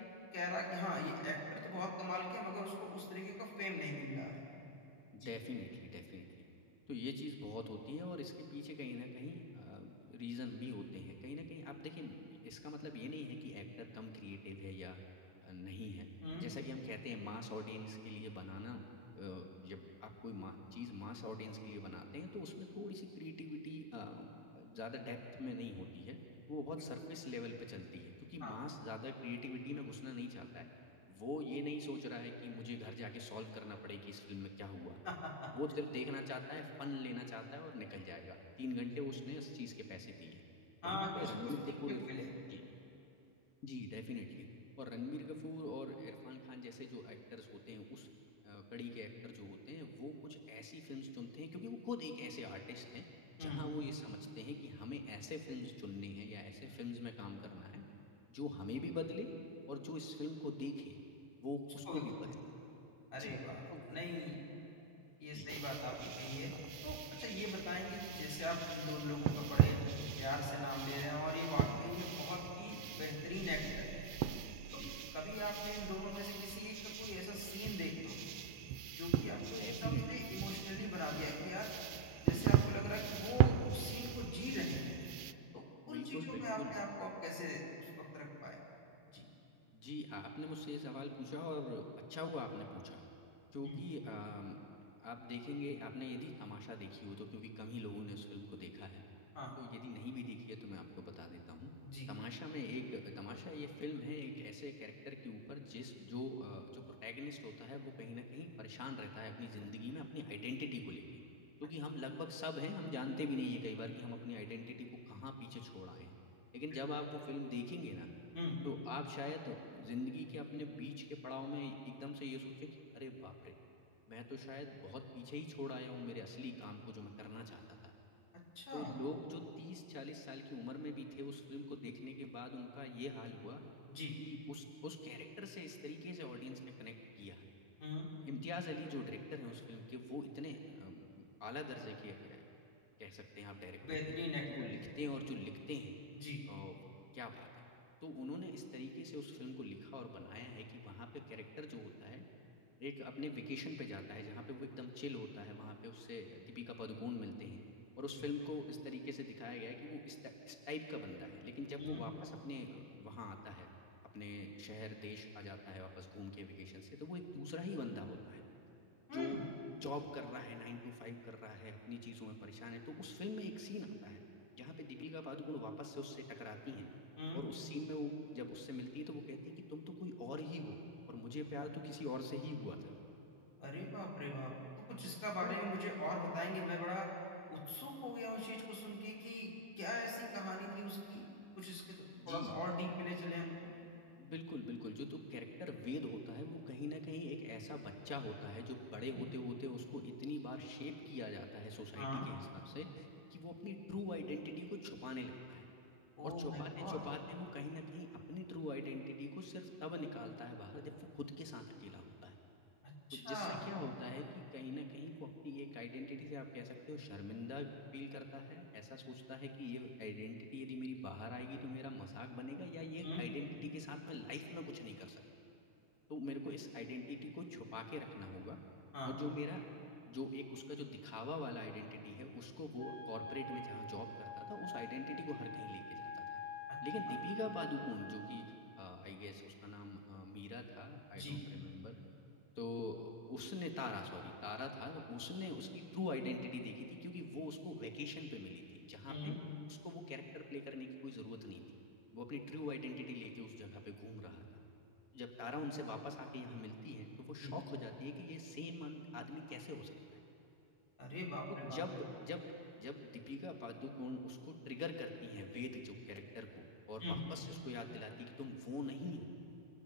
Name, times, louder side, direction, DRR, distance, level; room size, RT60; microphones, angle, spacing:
voice 1, 0.3-4.4 5.2-5.3 16.2-16.5 26.8-26.9 28.4-28.5 35.1-35.5 40.8-41.8 42.1-42.3 53.4-53.6 61.9-62.0 63.1-64.4 65.2-66.5 66.8-69.8 70.2-74.0 74.7-74.8 75.1-78.3 78.9-81.7 82.3-85.0 85.5-88.6 89.1-89.2 93.6-93.8 99.4-99.5 101.8-102.1 118.4-118.6 128.6-128.9 133.9-134.2 137.8-138.1 143.8-144.7 146.2-146.4 161.8-162.0 169.1-169.5 177.2-177.4 183.6-187.1 187.5-191.2 191.6-192.0 192.3-193.7 199.1-199.2 202.0-202.3 206.2-207.0 213.1-213.6 223.0-223.2 228.9-229.2 237.1-237.2 241.1-241.4 249.1-249.4 257.4-257.5 261.0-261.9 267.0-267.2, left 1 dB, 65° left, -2 dB, 5.4 m, -42 dB
voice 2, 5.1-6.4 6.9-15.0 15.4-16.1 16.3-18.8 19.1-26.2 26.5-30.7 31.1-35.0 35.5-40.4 40.8-42.0 42.5-42.6 43.6-44.5 44.8-48.1 48.4-53.1 53.4-57.8 58.3-59.3 59.7-61.0 61.4-62.3 63.2-63.4 63.7-63.9 65.3-65.5 73.6-73.8 74.8-75.0 79.4-80.4 85.8-86.8 89.7-93.0 93.5-94.6 95.0-99.0 99.6-101.7 102.1-111.2 111.6-116.1 116.5-118.1 118.6-123.6 124.1-127.9 128.7-133.6 134.2-137.5 138.2-142.4 143.0-144.2 144.5-146.0 146.5-146.8 147.1-147.6 148.0-152.2 152.8-157.6 158.0-163.7 164.1-168.4 169.1-169.5 169.8-174.2 174.5-176.9 177.3-180.8 181.1-182.9 185.4-185.6 192.2-192.6 194.2-205.6 206.2-212.4 213.1-225.2 226.1-228.6 229.0-229.6 230.1-236.4 236.8-242.0 242.5-249.4 249.7-251.6 252.1-254.4 255.1-260.2 261.5-262.5 262.8-269.3, left 2 dB, 35° left, 3 dB, 1.6 m, -45 dB
sound 1, 65.5-85.3, right 11 dB, 85° right, 2.5 m, -39 dB
Wind instrument woodwind instrument, 232.8-238.2, left 2 dB, 80° left, 5.0 m, -46 dB
26.0 x 22.0 x 9.4 m, 2.9 s
omnidirectional pair, 4.0 m